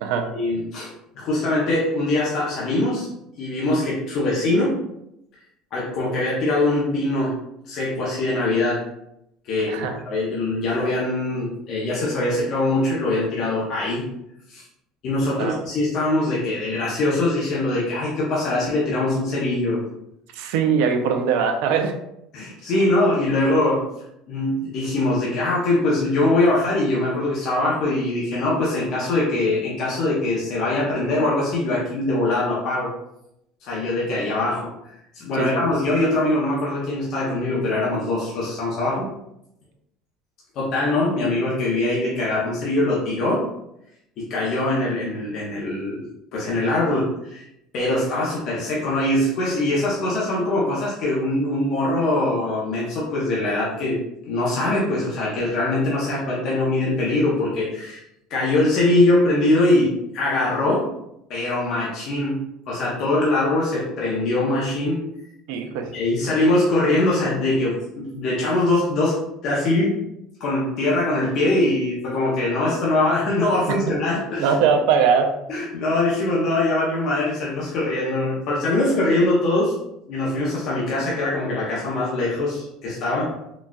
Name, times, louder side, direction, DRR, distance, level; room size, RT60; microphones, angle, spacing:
voice 1, 0.3-0.9 1.2-3.1 3.4-4.8 5.7-7.3 7.6-8.8 9.4-14.0 14.5-14.6 15.0-19.8 22.3-23.9 24.3-32.9 33.6-39.1 40.5-43.4 44.2-46.0 46.3-47.4 47.7-54.0 54.3-58.0 58.3-60.9 61.3-62.4 62.7-65.0 65.9-70.0 70.4-74.5 75.5-79.7 80.1-83.4, left 2 dB, 40° left, -6 dB, 0.6 m, -22 dB
voice 2, 9.7-10.0 15.3-15.6 20.3-21.9 35.3-35.6 65.5-65.9 73.7-73.8 74.4-75.3, right 6 dB, 65° right, 4 dB, 0.4 m, -21 dB
3.9 x 2.3 x 2.2 m, 0.82 s
cardioid pair, 180°, 0 cm